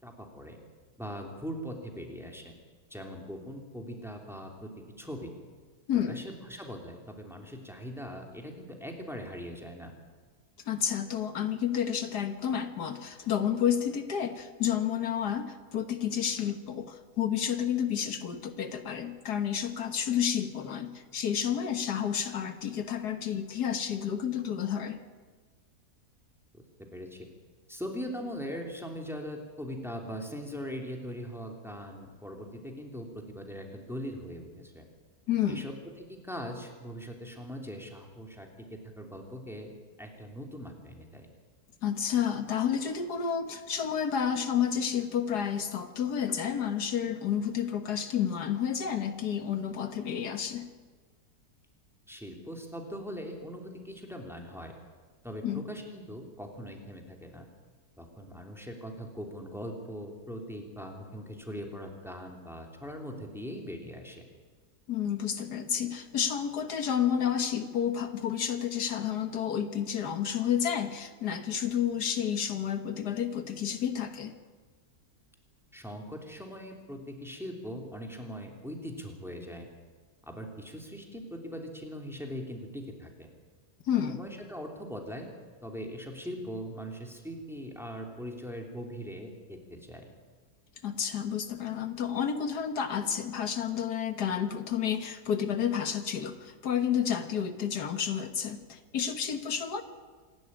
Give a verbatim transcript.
চাপা পড়ে বা ঘুরপথে বেরিয়ে আসে। যেমন গোপন কবিতা বা প্রতীকী ছবি। হুম। প্রকাশের ভাষা বদলায়, তবে মানুষের চাহিদা এটা কিন্তু একেবারে হারিয়ে যায় না। আচ্ছা, তো আমি কিন্তু এটার সাথে একদম একমত। দমন পরিস্থিতিতে জন্ম নেওয়া প্রতীকী যে শিল্প ভবিষ্যতে কিন্তু বিশেষ গুরুত্ব পেতে পারে। কারণ এসব কাজ শুধু শিল্প নয়, সেই সময়ে সাহস আর টিকে থাকার যে ইতিহাস সেগুলো কিন্তু তুলে ধরে। বুঝতে পেরেছি। সোভিয়েত আমলের সমঝদাদ কবিতা বা সেন্সর রেডিও তৈরি হওয়া গান পরবর্তীতে কিন্তু প্রতিবাদের একটা দলিল হয়ে উঠেছে। হুম। এসব প্রতীকী কাজ ভবিষ্যতের সমাজে সাহস আর টিকে থাকার গল্পকে একটা নতুন মাত্রা এনে দেয়। আচ্ছা, তাহলে যদি কোনো সময় বা সমাজে শিল্প প্রায় স্তব্ধ হয়ে যায়, মানুষের অনুভূতি প্রকাশ কি ম্লান হয়ে যায় নাকি অন্য পথে বেরিয়ে আসে? শিল্প স্তব্ধ হলে অনুভূতি কিছুটা ম্লান হয়, তবে হুম। প্রকাশ কিন্তু কখনোই থেমে থাকে না। তখন মানুষের কথা গোপন গল্প, প্রতীক বা মুখে মুখে ছড়িয়ে পড়া গান বা ছড়ার মধ্যে দিয়েই বেরিয়ে আসে। হুম, বুঝতে পেরেছি। তো সংকটে জন্ম নেওয়া শিল্প ভা ভবিষ্যতে যে সাধারণত ঐতিহ্যের অংশ হয়ে যায়, নাকি শুধু সেই সময়ের প্রতিবাদের প্রতীক হিসেবেই থাকে? সংকটের সময়ে প্রতীকী শিল্প অনেক সময় ঐতিহ্য হয়ে যায়, আবার কিছু সৃষ্টি প্রতিবাদের চিহ্ন হিসেবেই কিন্তু টিকে থাকে। হুম। সময়ের সাথে অর্থ বদলায়, তবে এসব শিল্প মানুষের স্মৃতি আর পরিচয়ের গভীরে গেঁথে যায়। আচ্ছা, বুঝতে পারলাম। তো অনেক উদাহরণ তো আছে। ভাষা আন্দোলনের গান প্রথম এ প্রতিবাদের ভাষা ছিল। পরে কিন্তু জাতীয় ঐতিহ্যের অংশ হয়েছে। এসব শিল্প সময়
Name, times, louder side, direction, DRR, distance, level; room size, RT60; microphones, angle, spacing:
voice 1, 0.0-0.6 1.0-2.5 2.9-4.7 5.0-5.3 6.1-9.9 26.8-27.3 27.7-34.8 35.5-35.7 36.1-39.7 40.0-41.3 52.1-54.7 55.2-57.5 58.0-64.2 75.7-79.7 80.3-83.3 84.1-85.3 85.6-90.1, equal, ahead, 2 dB, 3.1 m, -41 dB
voice 2, 10.7-25.0 35.3-35.6 41.8-50.7 55.4-55.6 64.9-74.3 83.9-84.2 90.8-99.8, left 8 dB, 80° left, 8 dB, 1.9 m, -30 dB
26.5 x 12.5 x 9.9 m, 1.4 s
omnidirectional pair, 1.7 m